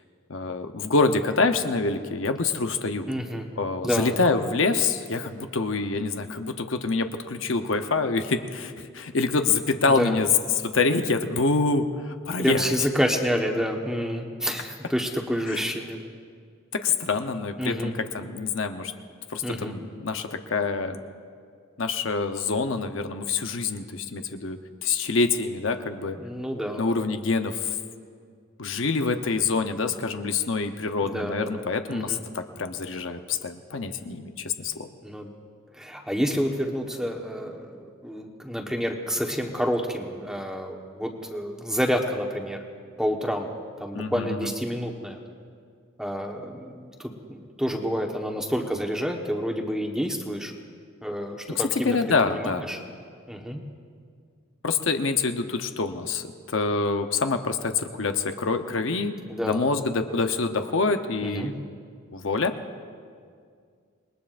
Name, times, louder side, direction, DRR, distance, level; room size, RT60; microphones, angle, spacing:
voice 1, 0.3-3.1 3.6-10.3 10.6-12.7 15.5-15.6 16.7-18.9 19.3-21.0 21.8-26.2 26.8-27.8 28.6-34.9 43.9-44.5 51.5-52.7 54.6-61.5 62.1-62.5, left 4 dB, 75° left, 7 dB, 0.8 m, -26 dB
voice 2, 3.1-3.4 3.8-4.1 10.0-10.2 12.4-16.1 17.6-17.9 19.4-19.7 26.2-26.8 31.0-32.2 35.0-35.3 35.7-42.6 43.0-43.5 43.8-45.2 46.0-50.5 51.0-52.0 52.3-52.8 53.3-53.6 59.3-59.6 61.2-61.5, equal, 5° right, 1 dB, 1.2 m, -29 dB
27.5 x 20.5 x 2.6 m, 2.1 s
head